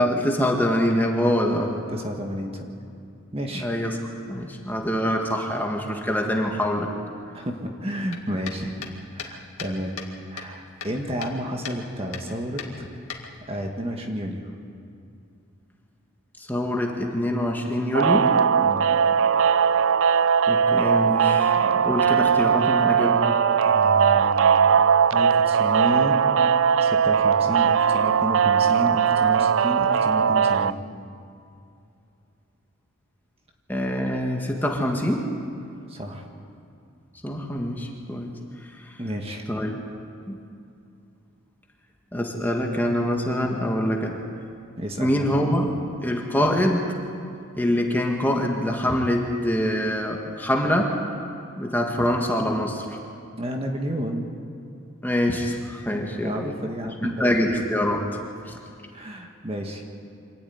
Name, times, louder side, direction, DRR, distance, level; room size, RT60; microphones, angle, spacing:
voice 1, 0.0-1.8 3.5-4.0 4.3-6.9 16.4-18.4 20.5-23.3 33.7-35.4 37.2-38.3 38.7-39.0 39.5-39.7 40.3-40.4 42.1-44.2 45.0-45.7 46.0-47.0 47.6-51.0 51.6-52.9 55.0-56.5 57.2-58.1 58.5-58.6, equal, 10° left, 1 dB, 1.8 m, -25 dB
voice 2, 1.6-2.7 3.3-3.7 7.3-8.7 9.1-10.0 10.3-12.9 13.5-14.5 18.6-18.9 23.6-24.8 25.1-26.2 26.8-30.8 35.9-36.3 39.0-39.4 44.8-45.3 53.4-54.3 55.9-57.2 58.9-59.8, equal, 25° right, 2 dB, 1.8 m, -31 dB
sound 1, 8.1-10.1 10.4-11.4 11.6-11.8 12.1-12.3 12.6-13.6, left 6 dB, 80° left, 2.3 m, -37 dB
sound 2, 17.9-30.7, right 7 dB, 65° right, 0.4 m, -19 dB
25.5 x 13.5 x 9.5 m, 2.5 s
head